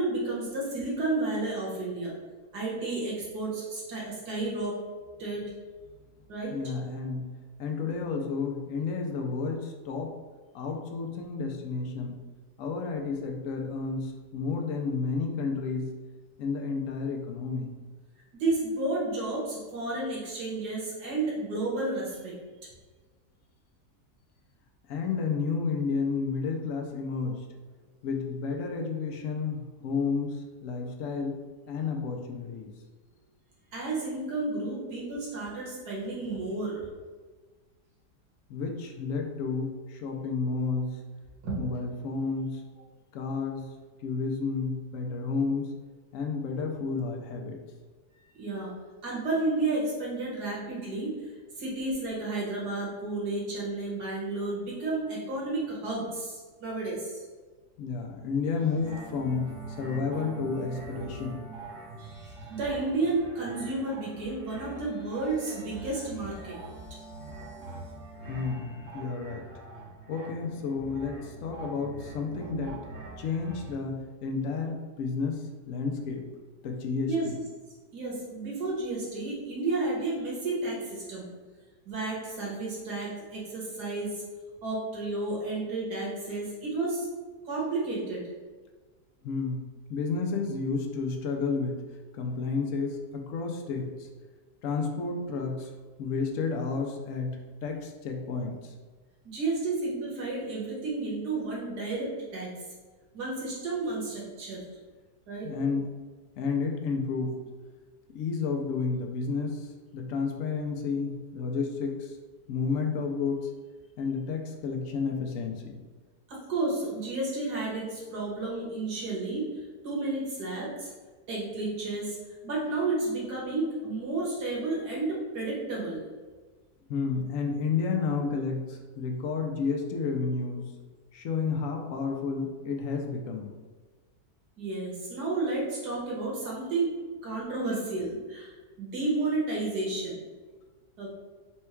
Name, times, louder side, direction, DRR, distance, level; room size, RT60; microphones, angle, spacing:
voice 1, 0.0-2.1 2.5-4.8 5.2-5.5 6.3-6.5 18.3-22.3 33.7-36.9 41.4-41.6 48.4-48.7 49.0-51.3 51.6-57.2 62.2-66.6 77.1-77.2 77.9-81.3 81.9-84.2 84.6-87.1 87.5-88.3 99.2-102.5 103.1-104.6 105.3-105.5 116.3-120.9 121.3-122.2 122.4-126.0 134.6-138.5 138.8-140.2 141.0-141.1, right 2 dB, 70° right, -5 dB, 1.9 m, -31 dB
voice 2, 6.5-7.3 7.6-10.1 10.5-12.2 12.6-15.9 16.4-17.7 24.9-27.5 28.0-31.4 31.7-32.7 38.5-41.0 41.6-42.6 43.1-43.7 44.0-45.7 46.1-47.6 57.8-61.4 68.3-69.4 70.1-72.8 73.2-76.2 76.6-77.4 89.2-89.6 89.9-91.8 92.1-94.1 94.6-95.7 96.0-98.7 105.4-105.9 106.4-107.3 108.1-112.2 112.5-113.5 114.0-115.8 126.9-130.7 131.1-133.5, left 4 dB, 70° left, 2 dB, 0.8 m, -31 dB
sound 1, 58.6-73.7, right 3 dB, 55° right, 1.1 m, -44 dB
4.4 x 2.2 x 4.4 m, 1.4 s
omnidirectional pair, 1.8 m